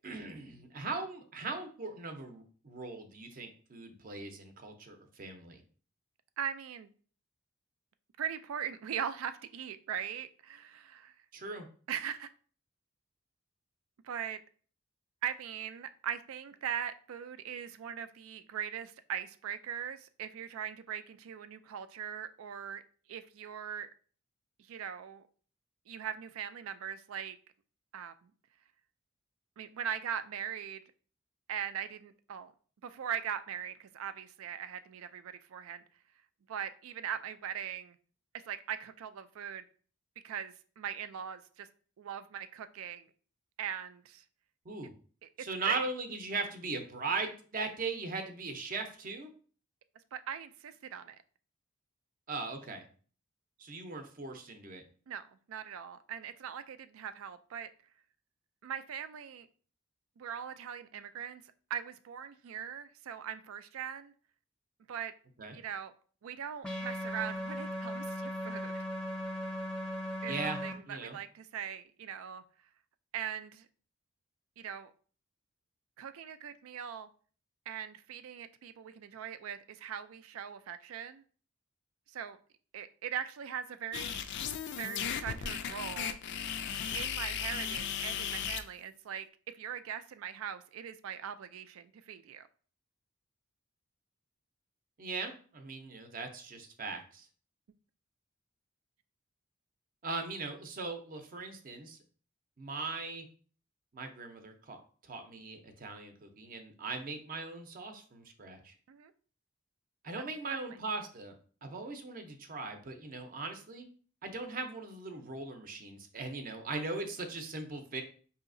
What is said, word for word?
how how important of a r- role do you think food plays in culture or family? I mean, pretty important. We all have to eat, right? True. But I mean, I think that food is one of the greatest icebreakers if you're trying to break into a new culture or if you're, you know, you have new family members. Like, um, I mean, when I got married and I didn't, oh, before I got married, because obviously I, I had to meet everybody beforehand. But even at my wedding, it's like I cooked all the food because my in laws just love my cooking. And it, Ooh. it- it's So not great. only did you have to be a bride that day, you had to be a chef too? Yes, but I insisted on it. Oh, okay. So you weren't forced into it. No, not at all. And it's not like I didn't have help, but my family, we're all Italian immigrants. I was born here, so I'm first gen, but Okay. you know, we don't mess around when it comes to food, is Yeah, something that you we know. like to say, you know, and you know, cooking a good meal and feeding it to people we can enjoy it with is how we show affection. So it, it actually has a very, very centered role in my heritage and in my family. It's like if you're a guest in my house, it is my obligation to feed you. Yeah, I mean, you know, that's just facts. Um, you know, so well, for instance, my my grandmother ca- taught me Italian cooking, and I make my own sauce from scratch. Hmm. I don't That's make my own lovely. pasta. I've always wanted to try, but you know, honestly, I don't have one of the little roller machines. And you know, I know it's such a simple fix.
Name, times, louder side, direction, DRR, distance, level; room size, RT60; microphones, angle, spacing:
voice 1, 0.0-5.6 11.3-11.7 44.7-44.9 45.4-49.3 52.3-52.8 53.6-54.8 65.4-65.5 70.2-70.6 70.9-71.2 95.0-97.3 100.0-102.0 102.6-103.3 103.9-104.8 105.0-108.7 110.0-111.4 111.6-113.9 114.2-118.0, right 3 dB, 45° right, 5 dB, 0.6 m, -39 dB
voice 2, 6.4-6.9 8.2-11.2 11.9-12.3 14.0-14.4 15.2-22.8 23.1-23.9 24.7-25.2 25.9-27.4 27.9-28.3 29.6-30.8 31.5-32.5 32.8-35.8 36.5-38.0 38.5-39.6 40.2-41.7 42.0-43.1 43.6-44.2 45.6-45.9 50.1-51.2 55.1-57.7 58.6-59.5 60.2-61.4 61.7-64.1 64.9-65.1 65.5-65.9 66.2-68.8 70.2-70.3 70.6-72.4 73.1-73.7 74.6-74.9 76.0-77.1 77.7-81.2 82.1-82.4 82.7-84.2 84.8-86.2 86.9-89.3 89.5-92.5 108.9-109.1, right 8 dB, 90° right, 11 dB, 0.4 m, -40 dB
sound 1, 66.6-70.7, equal, 5° left, 0.5 m, -37 dB
sound 2, 83.9-88.6, left 8 dB, 60° left, 0.3 m, -36 dB
4.8 x 2.8 x 2.6 m, 0.42 s
head